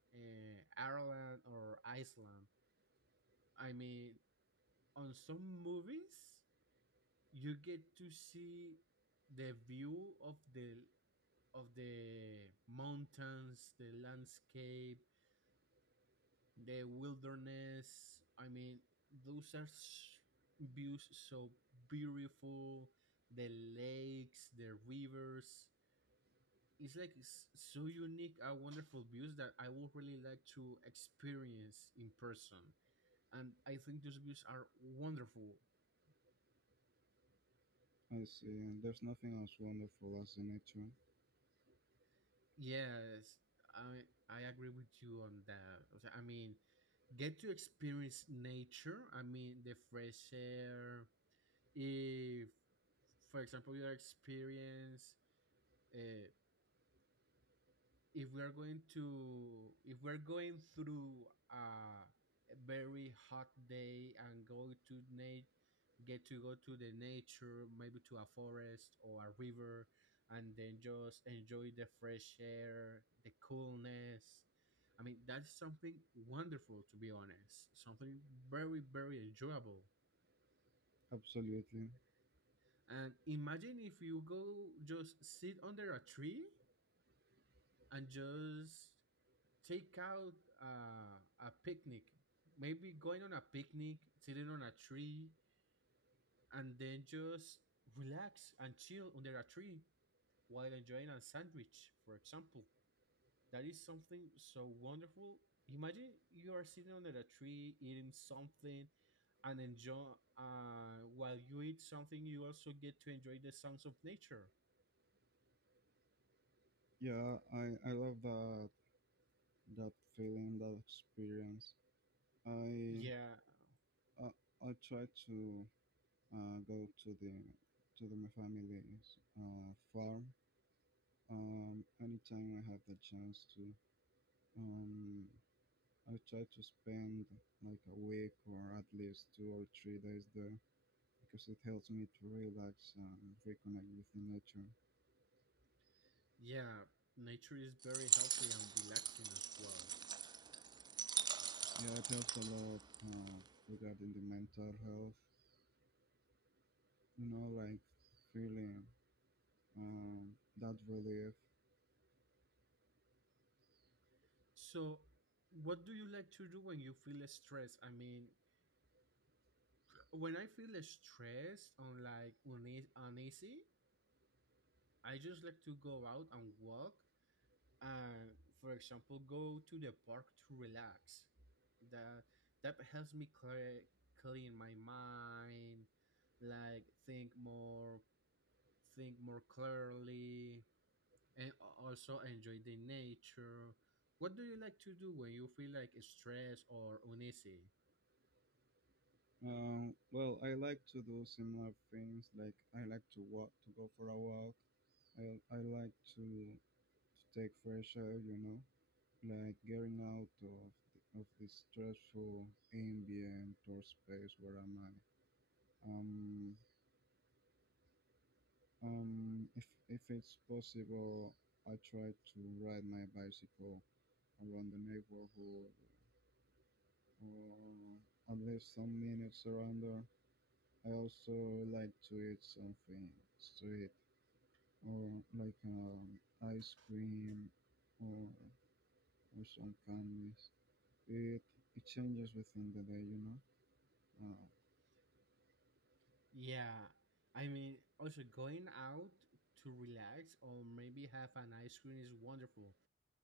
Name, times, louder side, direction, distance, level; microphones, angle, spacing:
voice 1, 0.1-2.5 3.6-4.2 5.0-6.4 7.3-8.8 9.3-10.9 11.5-15.0 16.6-18.9 19.1-20.2 20.6-22.9 23.3-25.7 26.8-32.7 33.3-35.6 42.6-43.4 43.7-46.6 47.1-51.1 51.7-52.5 53.3-55.1 55.9-56.3 58.1-62.1 62.5-65.5 66.0-74.4 75.0-79.9 82.9-86.6 87.9-88.9 89.6-92.0 92.5-95.4 96.5-97.6 97.9-99.9 100.5-102.7 103.5-108.9 109.4-114.5 122.9-123.7 146.4-146.9 147.2-149.9 164.6-165.1 165.5-168.3 169.9-173.7 175.0-177.0 177.8-181.3 181.8-182.2 182.6-183.9 184.2-185.9 186.4-188.0 189.0-190.6 191.4-193.7 194.2-197.7 246.3-247.0 247.3-249.2 249.6-252.7, right 2 dB, 70° right, 4.2 m, -51 dB
voice 2, 38.1-40.9 81.1-82.0 117.0-118.7 119.7-121.7 122.4-123.1 124.2-124.3 124.6-125.7 126.3-127.5 128.0-130.3 131.3-133.7 134.5-135.3 136.1-140.6 141.3-144.7 151.8-155.1 157.2-157.8 158.3-158.9 159.7-161.3 199.4-204.5 205.1-206.6 207.3-208.6 209.2-210.7 211.1-215.0 215.8-216.6 218.8-221.3 221.7-223.8 224.4-225.7 227.2-228.0 228.3-230.1 230.8-233.9 234.8-237.5 238.0-238.5 239.3-240.5 241.1-241.4 241.8-243.4 244.2-244.5, right 1 dB, 50° right, 6.6 m, -49 dB
sound 1, 147.8-153.5, right 8 dB, 20° right, 0.4 m, -42 dB
head